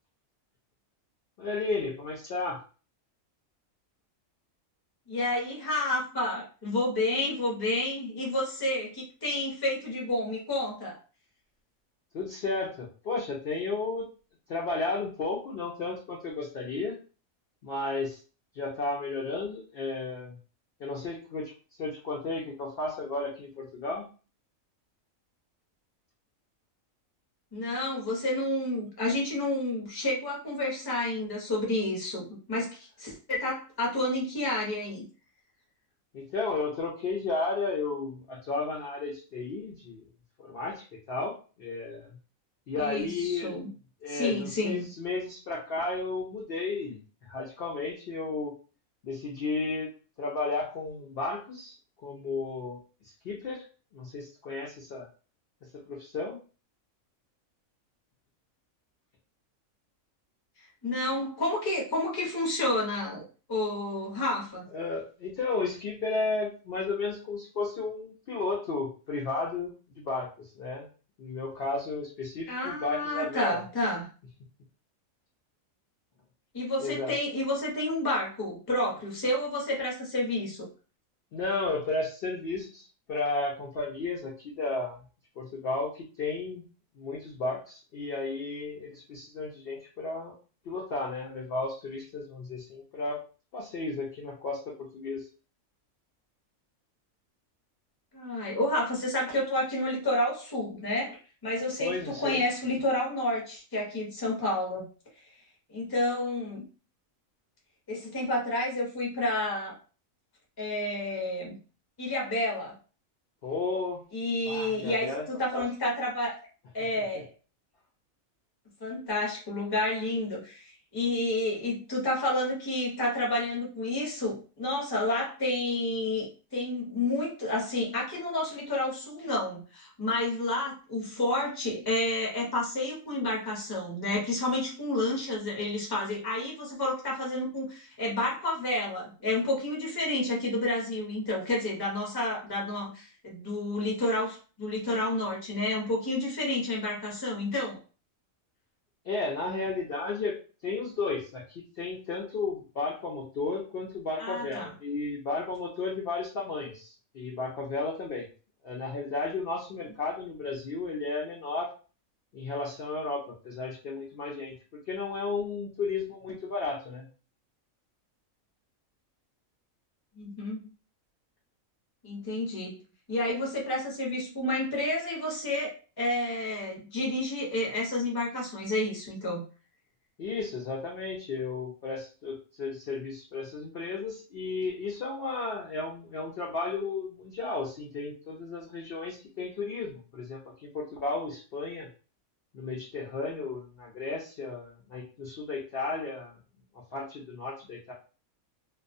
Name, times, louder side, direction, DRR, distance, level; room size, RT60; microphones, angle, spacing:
voice 1, 1.4-2.6 12.1-14.1 14.5-17.0 17.6-18.2 18.5-20.4 20.8-21.5 21.8-24.1 36.1-40.0 40.4-42.1 42.7-43.5 44.0-47.0 47.3-48.5 49.0-49.9 50.2-51.8 52.0-52.8 53.2-53.6 53.9-55.1 55.7-56.4 64.7-70.9 71.2-73.6 76.8-77.2 81.3-85.0 85.4-86.7 87.0-90.3 90.7-93.2 93.5-94.6 94.9-95.2 101.8-102.4 113.4-114.0 114.4-115.3 115.5-115.6 149.0-150.3 150.6-158.3 158.6-161.7 162.3-167.1 180.2-191.9 192.5-196.3 196.9-197.9, left 3 dB, 60° left, -3 dB, 0.6 m, -33 dB
voice 2, 5.1-11.0 27.5-35.0 42.8-43.7 44.1-44.8 60.8-63.2 63.5-64.6 72.5-74.1 76.5-80.7 98.1-101.2 101.4-104.9 105.7-106.6 107.9-109.7 110.6-111.6 112.0-112.8 114.1-116.4 116.7-117.3 118.8-147.8 154.2-154.7 170.1-170.7 172.0-172.7 173.1-175.7 176.0-179.4, left 1 dB, 20° left, -3 dB, 0.7 m, -30 dB
2.3 x 2.1 x 2.5 m, 0.36 s
omnidirectional pair, 1.4 m